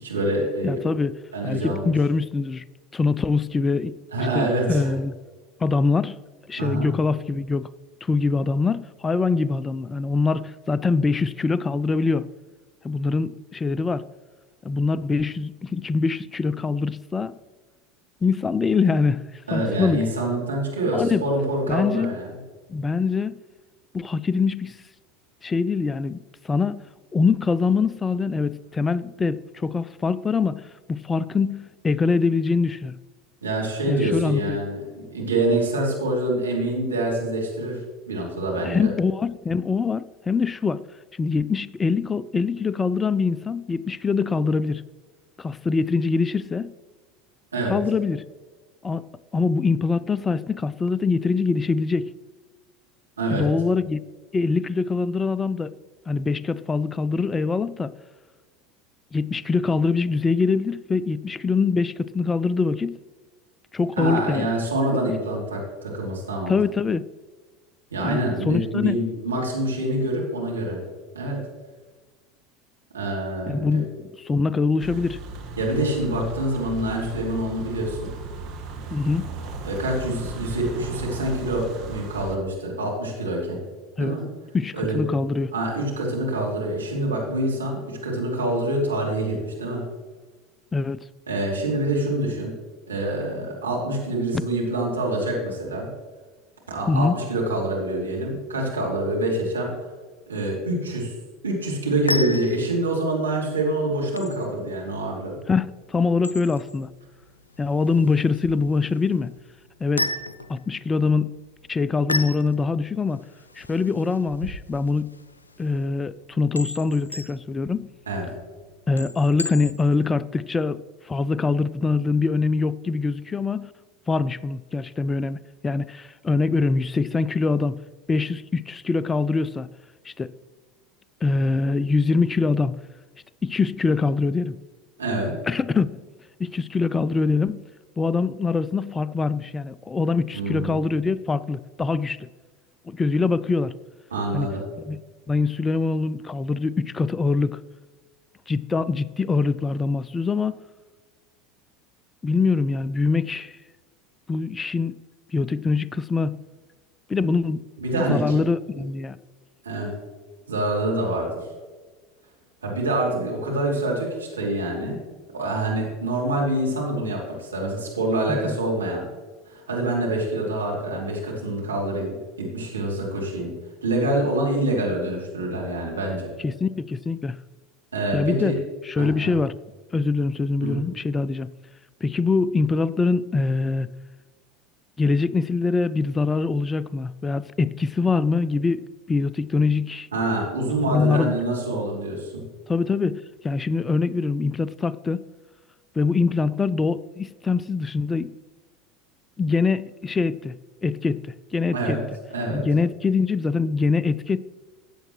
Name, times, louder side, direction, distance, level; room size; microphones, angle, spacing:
voice 1, 0.0-0.8 1.3-1.9 4.1-4.9 6.6-6.9 19.5-22.3 33.4-37.8 38.1-38.9 47.5-47.8 53.2-53.5 64.0-66.6 67.9-70.8 71.1-71.4 72.9-73.7 75.6-78.1 79.6-83.6 84.0-84.2 84.7-85.1 85.5-89.8 91.3-92.5 92.9-95.9 96.7-99.9 100.3-101.1 101.4-105.4 118.1-118.3 135.0-135.3 140.3-140.8 144.1-144.6 157.8-158.4 159.6-159.9 160.5-161.3 162.6-165.0 165.3-169.1 169.5-173.5 173.8-176.3 177.9-178.6 179.0-179.3 180.6-180.8 190.1-192.4 201.7-202.0 202.3-202.6, right 1 dB, 85° right, 2.8 m, -26 dB
voice 2, 0.6-1.1 1.4-2.6 2.9-3.9 4.3-5.1 5.6-6.2 6.5-7.7 8.0-12.3 12.8-14.0 14.6-17.3 18.2-20.1 20.9-21.2 21.7-22.1 22.7-23.4 23.9-24.8 25.4-26.2 26.4-26.8 27.1-33.0 33.9-34.6 38.6-40.8 41.2-44.8 45.4-46.7 47.7-48.2 48.8-49.0 49.3-52.1 53.3-54.0 54.3-55.7 56.1-57.9 59.1-63.0 63.7-64.5 66.5-67.0 68.0-69.0 73.5-73.9 74.3-75.2 78.9-79.3 84.0-84.2 84.5-85.5 90.7-91.0 96.9-97.2 105.5-106.9 107.6-109.3 109.8-110.1 110.5-111.3 111.7-113.2 113.6-115.1 115.6-117.9 118.9-120.8 121.1-123.7 124.1-127.8 128.1-129.7 130.1-130.3 131.2-132.8 133.4-134.6 135.5-136.0 136.4-137.6 138.0-142.3 142.9-143.7 144.3-144.5 144.9-145.0 145.3-147.6 148.5-150.6 152.2-153.6 154.3-155.0 155.3-156.4 157.1-157.6 158.0-159.2 168.3-168.6 176.4-177.4 178.1-178.6 178.8-179.5 179.9-181.5 182.0-183.9 185.0-188.8 189.1-190.1 190.9-191.4 192.7-195.2 196.0-198.3 199.4-200.5 200.8-201.2 201.5-202.0 202.5-204.4, left 4 dB, 20° left, 0.4 m, -23 dB
sound 1, 74.8-82.4, right 3 dB, 50° right, 1.5 m, -36 dB
sound 2, 101.8-120.0, left 2 dB, 90° left, 0.5 m, -35 dB
14.5 x 8.6 x 3.1 m
figure-of-eight pair, 75°, 0 cm